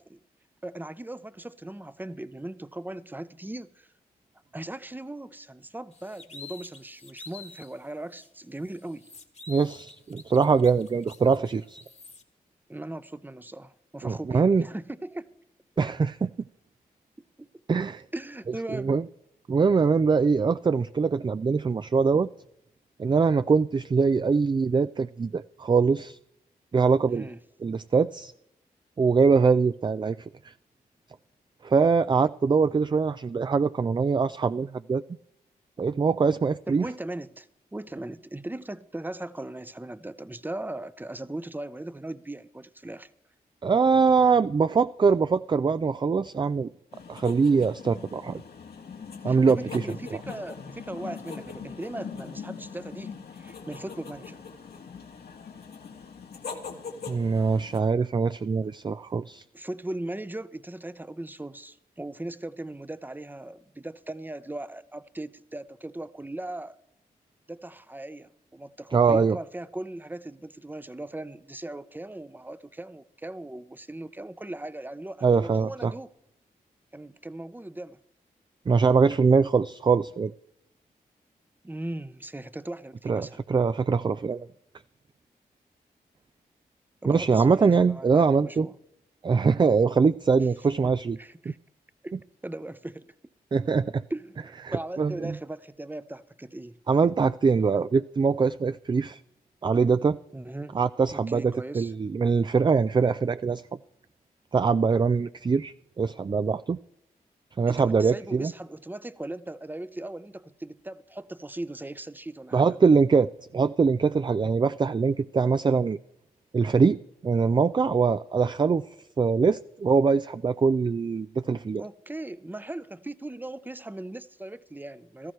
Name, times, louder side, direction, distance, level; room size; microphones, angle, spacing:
voice 1, 0.6-3.9 4.5-9.1 12.7-15.3 17.4-17.5 18.1-19.0 27.1-27.4 36.7-43.1 49.3-54.4 59.5-66.8 67.5-76.1 76.9-78.0 81.6-83.4 87.0-88.8 90.8-91.6 92.0-92.1 92.4-93.1 94.1-96.8 100.3-100.8 101.1-101.9 107.7-112.8 121.8-125.3, right 1 dB, 10° right, 0.7 m, -38 dB
Insulation Board Scraping Against Glass Various, 5.9-7.7 8.2-8.3 8.7-12.2, left 4 dB, 40° left, 1.5 m, -47 dB
voice 2, 9.5-11.8 14.0-14.6 15.8-16.3 17.7-18.0 18.7-19.0 19.5-22.3 23.0-26.2 26.7-27.3 27.6-28.3 29.0-30.5 31.6-35.0 35.8-36.9 43.6-46.7 47.1-48.4 49.2-49.9 57.1-59.4 68.9-69.4 75.2-75.9 78.7-80.3 83.1-84.5 87.1-88.7 89.2-91.2 91.5-91.6 93.5-94.0 94.7-95.3 96.9-99.2 99.6-100.2 100.7-103.6 104.5-106.8 107.6-108.5 112.5-116.0 116.5-118.8 119.2-121.8, right 5 dB, 30° right, 0.4 m, -23 dB
sound 1, 46.9-57.8, left 5 dB, 75° left, 1.8 m, -41 dB
17.0 x 14.0 x 3.2 m
supercardioid pair, 45°, 16 cm